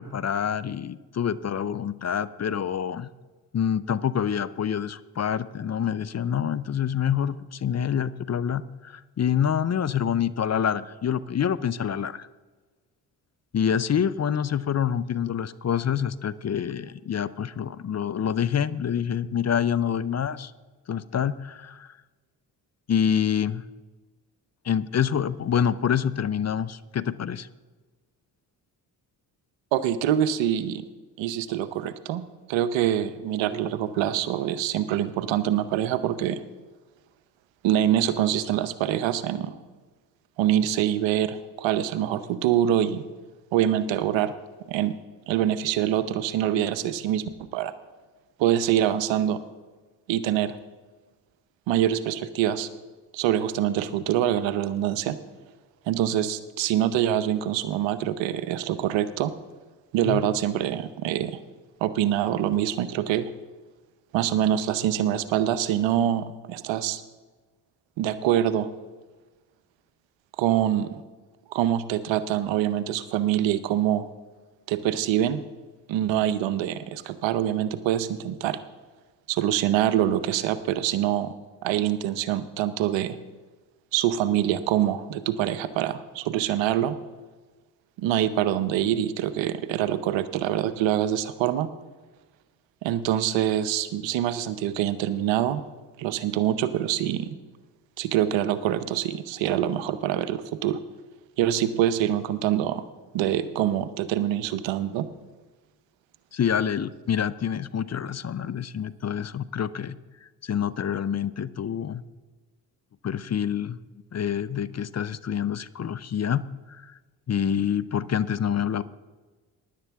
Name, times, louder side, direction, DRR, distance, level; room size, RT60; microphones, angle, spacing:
voice 1, 0.0-3.1 3.5-12.3 13.5-20.5 20.9-21.9 22.9-23.6 24.6-27.5 60.1-60.2 106.3-110.0 110.4-112.0 113.0-113.8 114.1-116.9 117.3-118.8, left 8 dB, 35° left, 15 dB, 0.6 m, -27 dB
voice 2, 29.7-30.8 31.2-32.2 32.5-36.4 37.6-39.5 40.4-43.0 43.5-44.3 44.7-44.9 45.3-47.2 47.5-47.7 48.4-49.4 50.1-50.6 51.7-52.7 53.1-55.2 55.9-59.3 59.9-61.4 61.8-63.3 64.1-67.0 68.0-68.7 70.4-70.9 71.5-74.1 74.7-75.4 75.9-78.6 79.3-81.3 81.6-83.2 83.9-86.9 88.0-91.7 92.8-95.6 96.0-97.4 98.0-100.8 101.4-102.8 103.1-105.1, right 11 dB, 80° right, 13 dB, 0.8 m, -25 dB
16.0 x 11.0 x 3.5 m, 1.3 s
supercardioid pair, 50°, 45 cm